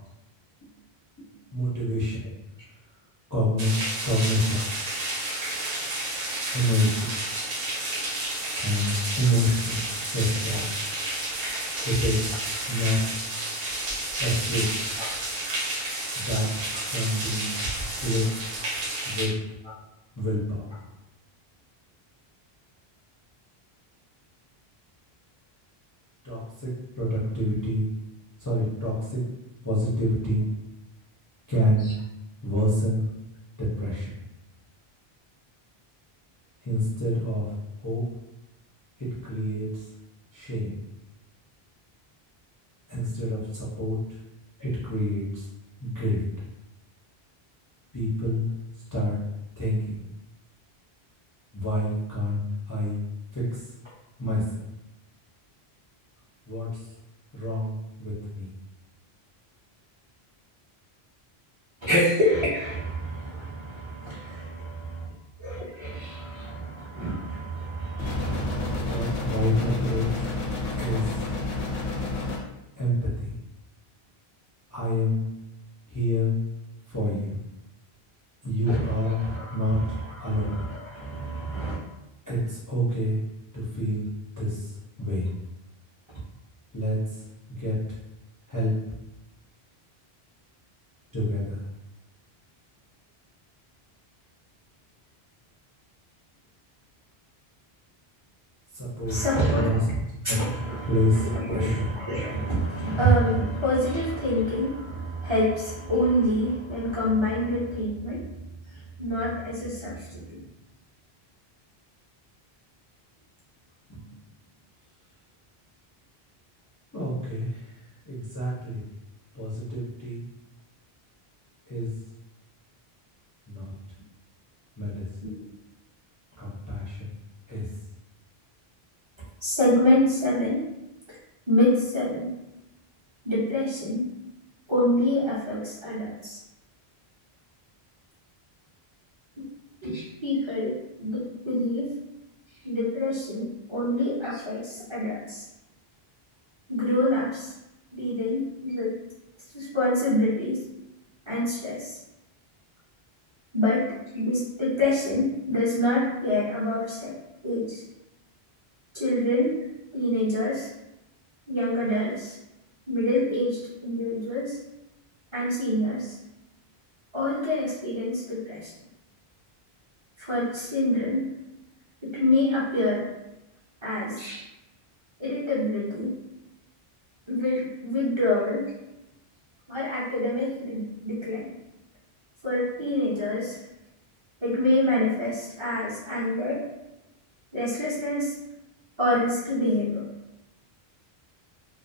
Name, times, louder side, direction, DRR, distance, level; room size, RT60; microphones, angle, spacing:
voice 1, 1.2-2.3 3.3-3.7 4.0-4.6 6.5-7.0 8.6-9.8 10.1-10.9 11.8-12.4 12.7-13.0 14.2-14.9 16.2-17.5 18.0-18.3 19.1-19.3 20.2-20.8 26.2-27.9 28.4-29.2 29.6-30.4 31.5-31.9 32.4-33.1 33.6-34.1 36.6-37.5 37.8-38.0 39.0-39.9 40.3-40.8 42.9-44.0 44.6-45.5 45.8-46.2 47.9-48.5 48.9-49.2 49.6-50.1 51.5-52.4 52.7-53.0 53.3-53.6 54.2-54.4 56.5-56.8 57.3-58.5 68.9-70.3 70.8-71.2 72.8-73.3 74.7-75.3 75.9-76.4 76.9-77.4 78.4-79.2 79.5-79.8 80.2-80.6 82.3-83.2 83.5-84.1 84.4-85.2 86.7-87.0 87.5-87.8 88.5-88.7 91.1-91.6 98.7-99.2 99.6-99.8 100.9-101.9 113.9-114.0 116.9-117.7 118.1-118.8 119.3-120.2 121.7-121.9 123.5-123.7 124.8-125.1 126.4-127.2 127.5-127.7, left 1 dB, 25° left, -8 dB, 0.4 m, -27 dB
sound 1, 3.6-19.3, right 1 dB, 65° right, 0.8 m, -31 dB
voice 2, 61.8-65.0 65.4-69.0 78.7-81.8 99.1-99.9 100.2-108.3 109.0-110.4 125.2-125.3 129.4-130.7 131.5-132.3 133.2-134.1 134.7-136.4 139.8-142.0 142.6-145.4 146.7-147.5 147.9-149.0 149.5-150.6 151.3-152.0 153.5-157.1 157.4-157.8 158.9-159.6 159.9-160.7 161.5-162.4 162.9-164.6 165.3-166.2 167.1-168.7 170.2-171.3 172.0-173.1 173.8-174.4 175.2-176.2 177.3-178.7 179.7-181.5 182.4-183.6 184.4-186.6 187.5-188.3 189.0-190.1, left 1 dB, 35° right, -9 dB, 0.6 m, -26 dB
sound 2, 68.0-72.4, left 3 dB, 75° left, 0.8 m, -30 dB
2.3 x 2.1 x 2.5 m, 0.93 s
omnidirectional pair, 1.0 m